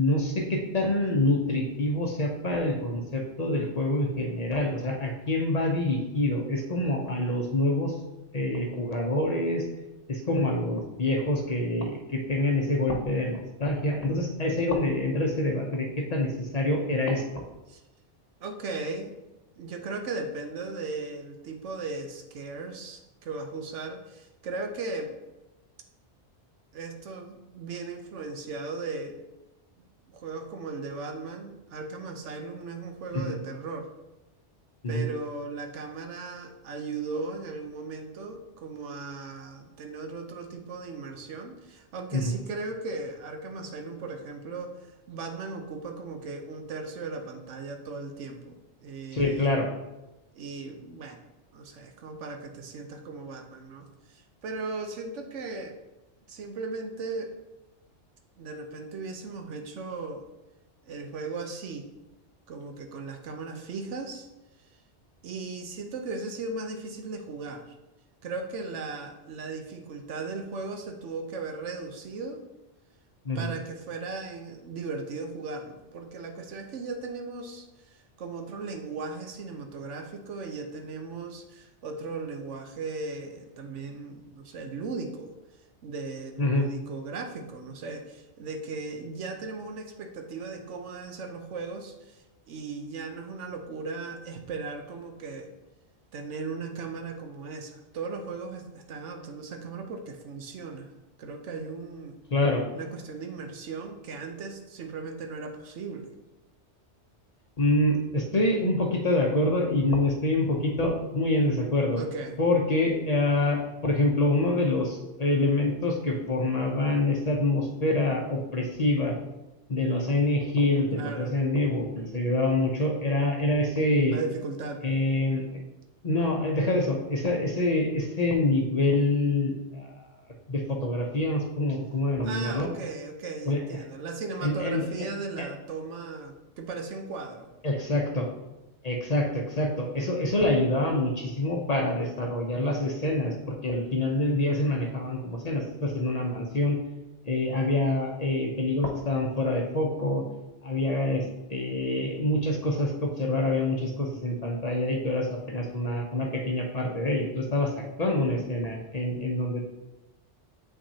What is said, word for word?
No sé qué tan nutritivo sea para el concepto del juego en general, o sea, ¿a quién va dirigido? ¿Es como a los nuevos eh, jugadores? ¿Es como a los viejos que, que tengan ese golpe de nostalgia? Entonces, es ahí donde entra ese debate de qué tan necesario era esto. Ok, yo creo que depende del tipo de scares que vas a usar. Creo que esto viene influenciado de juegos como el de Batman. Arkham Asylum no es un juego de Ujú, terror, ujú, pero la cámara ayudó en algún momento como a tener otro tipo de inmersión. Aunque ujú, sí creo que Arkham Asylum, por ejemplo, Batman ocupa como que un tercio de la pantalla todo el tiempo. sí, Y, claro. y bueno, o sea, es como para que te sientas como Batman, ¿no? Pero siento que simplemente de repente hubiésemos hecho el juego así, como que con las cámaras fijas, y siento que hubiese sido más difícil de jugar. Creo que la, la dificultad del juego se tuvo que haber reducido Ujú, para que fuera eh, divertido jugarlo. Porque la cuestión es que ya tenemos como otro lenguaje cinematográfico y ya tenemos otro lenguaje también, no sé, lúdico, de ujú, lúdico gráfico, no sé, de que ya tenemos una expectativa de cómo deben ser los juegos y ya no es una locura esperar como que tener una cámara como esa. Todos los juegos están adoptando esa cámara porque funciona. Creo que hay un, claro. una cuestión de inmersión que antes simplemente no era posible. Mm, estoy un poquito de acuerdo y estoy un poquito muy en desacuerdo, Ok, porque, ah, por ejemplo, uno de los elementos que formaban esta atmósfera opresiva de los Silent Hill, de los claro, Resident Evil, que les ayudaba mucho, era, era la ese, dificultad. eh, no, eh, deja de eso, esa- ese, ese nivel ah, de fotografía, no sé cómo, cómo Ah, ok, denominarlo. ok, Oye, entiendo. La en, en- cinematografía de en- la toma que parecía un cuadro. Exacto, exacto, exacto. Eso, eso le ayudaba muchísimo para desarrollar las escenas, porque al final del día se manejaban como escenas. Estás en una mansión, eh, había eh, peligros que estaban fuera de foco, había este, muchas cosas que observar, había muchas cosas en pantalla y tú eras apenas una, una pequeña parte de ello. Tú estabas actuando una escena en, en donde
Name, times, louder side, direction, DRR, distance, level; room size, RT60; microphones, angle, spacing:
voice 1, 0.0-7.9 8.3-9.6 10.1-17.4 33.1-33.4 34.8-35.1 42.1-42.3 49.1-49.7 73.2-73.5 86.4-86.6 102.3-102.6 107.6-112.0 112.4-119.1 119.7-124.2 124.8-125.6 126.0-129.9 130.5-132.7 133.5-133.6 134.4-135.1 137.6-138.3 138.8-146.8 147.3-150.2 150.6-151.2 151.5-159.7, left 1 dB, 40° left, 1 dB, 0.8 m, -26 dB
voice 2, 18.4-19.1 19.6-25.2 26.7-29.2 29.7-33.9 34.9-48.6 48.8-49.5 50.3-51.2 51.5-55.8 56.3-57.3 58.4-60.2 60.9-61.9 62.5-64.3 65.2-67.7 68.2-72.4 73.3-85.3 85.8-95.5 96.1-100.9 101.2-102.2 102.7-106.1 112.0-112.4 120.9-121.4 124.1-124.8 132.2-137.5, right 3 dB, 85° right, 5 dB, 1.1 m, -37 dB
7.5 x 5.8 x 2.8 m, 1.0 s
omnidirectional pair, 1.2 m